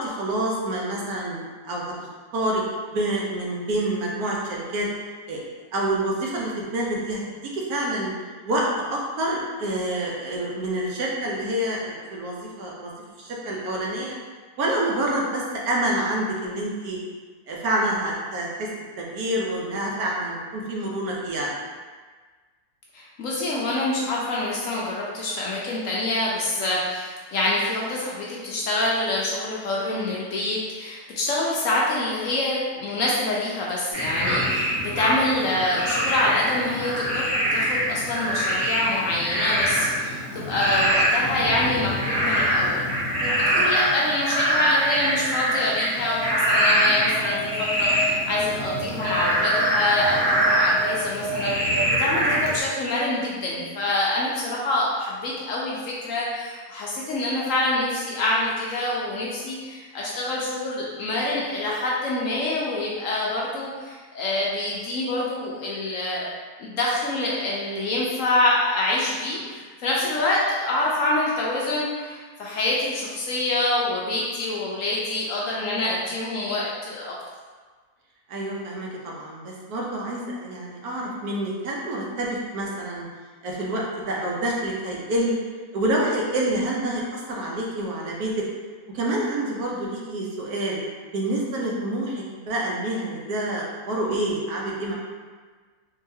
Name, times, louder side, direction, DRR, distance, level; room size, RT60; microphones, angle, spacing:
voice 1, 0.0-1.9 2.3-2.6 2.9-4.9 5.3-5.4 5.7-8.1 8.5-12.9 13.2-14.2 14.6-17.0 17.5-18.7 19.0-21.5 26.6-26.7 78.3-83.1 83.4-85.4 85.7-88.4 88.9-90.9 91.1-94.9, right 1 dB, 75° right, -3 dB, 1.2 m, -27 dB
voice 2, 22.9-66.3 66.6-77.1, left 2 dB, 65° left, -4 dB, 0.9 m, -26 dB
Frog, 33.9-52.6, equal, 25° right, 0.9 m, -24 dB
3.9 x 2.8 x 2.7 m, 1.4 s
omnidirectional pair, 1.7 m